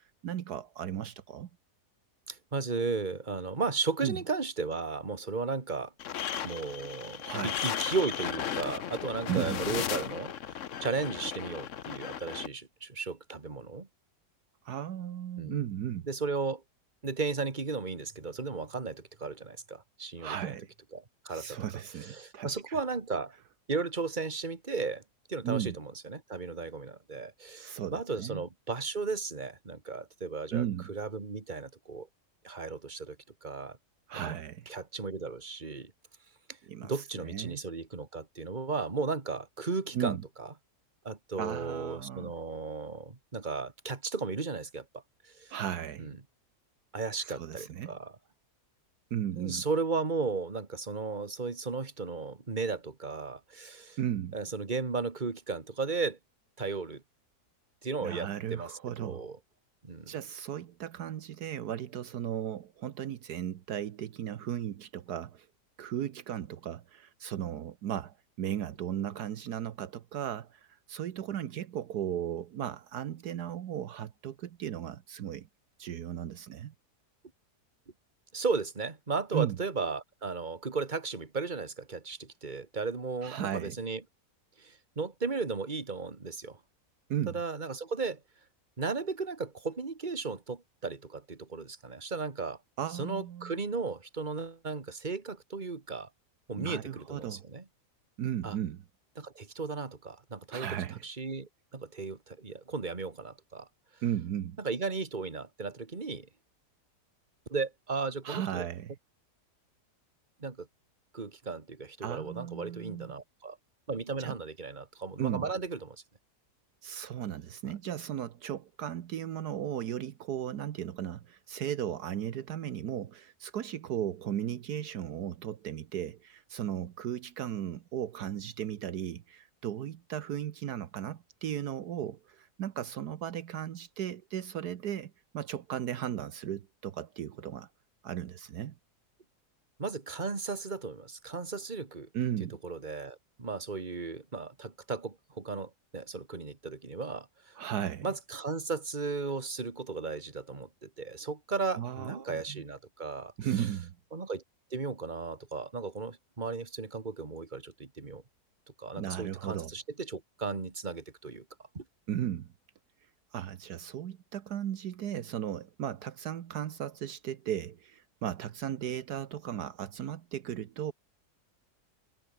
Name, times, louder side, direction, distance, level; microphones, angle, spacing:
voice 1, 0.2-1.5 4.0-4.2 7.2-7.6 9.3-9.6 14.6-16.1 20.2-20.7 21.3-22.8 25.4-25.8 27.6-28.4 30.5-30.9 34.1-34.7 36.7-37.6 39.9-40.2 41.4-42.3 45.5-46.2 47.2-47.9 49.1-49.6 54.0-54.4 58.0-59.2 60.1-65.5 65.8-75.5 75.8-76.7 79.3-79.6 83.2-83.8 87.1-87.4 92.8-93.6 96.6-97.5 98.2-98.8 100.5-101.0 104.0-104.6 108.2-108.9 112.0-113.1 114.2-114.3 115.2-115.5 116.8-137.7 138.0-138.7 142.1-142.6 147.6-148.1 151.8-152.6 153.4-154.0 159.0-159.7 162.1-162.5 163.3-170.9, right 10 dB, 75° right, 1.5 m, -36 dB
voice 2, 2.3-5.9 6.4-13.9 15.4-15.6 16.1-16.6 17.0-20.6 20.9-21.6 22.0-23.4 23.7-25.0 25.3-32.1 32.4-33.2 33.4-33.8 34.3-34.4 34.7-35.9 36.8-40.5 41.0-45.5 46.0-46.2 46.9-48.1 49.4-54.0 54.3-56.2 56.6-57.0 57.8-58.7 59.0-59.4 59.8-60.1 78.3-84.0 84.6-86.6 87.3-88.2 88.8-92.6 92.9-96.1 96.5-97.6 98.4-98.6 99.2-100.8 101.0-103.7 104.6-106.3 107.5-108.7 110.4-110.7 111.1-113.6 113.9-116.0 117.6-117.8 139.8-142.1 142.6-147.6 148.0-153.7 154.1-154.4 154.7-158.2 158.8-161.4 161.7-161.8, right 4 dB, 30° right, 2.1 m, -35 dB
sound 1, 6.0-12.5, left 9 dB, 55° left, 1.2 m, -35 dB
omnidirectional pair, 1.7 m